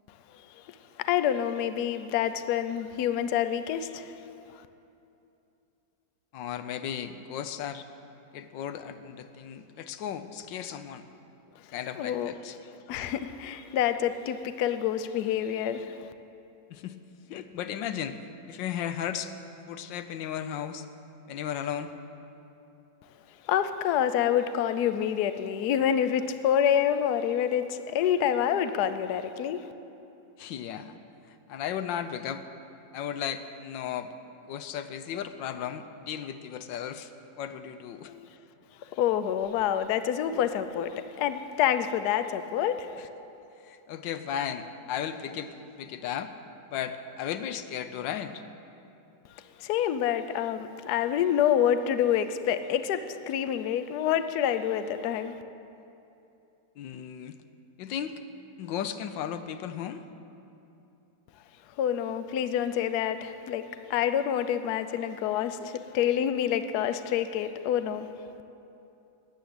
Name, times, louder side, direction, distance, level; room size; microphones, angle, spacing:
voice 1, 1.0-4.1 12.0-12.3 12.9-16.0 23.4-29.7 38.1-38.3 38.9-42.9 49.6-55.4 61.8-63.6 63.9-68.1, left 9 dB, 70° left, 1.1 m, -27 dB
voice 2, 6.3-7.8 8.3-11.1 11.7-12.6 16.7-17.0 17.3-19.3 19.7-20.9 21.3-21.9 30.4-31.0 31.5-32.4 32.9-34.1 34.5-37.1 37.4-38.1 43.0-43.1 43.6-46.3 46.7-48.4 56.8-57.4 57.8-58.1 58.6-60.0 65.6-65.7, left 9 dB, 85° left, 1.4 m, -35 dB
13.0 x 9.2 x 9.5 m
omnidirectional pair, 2.0 m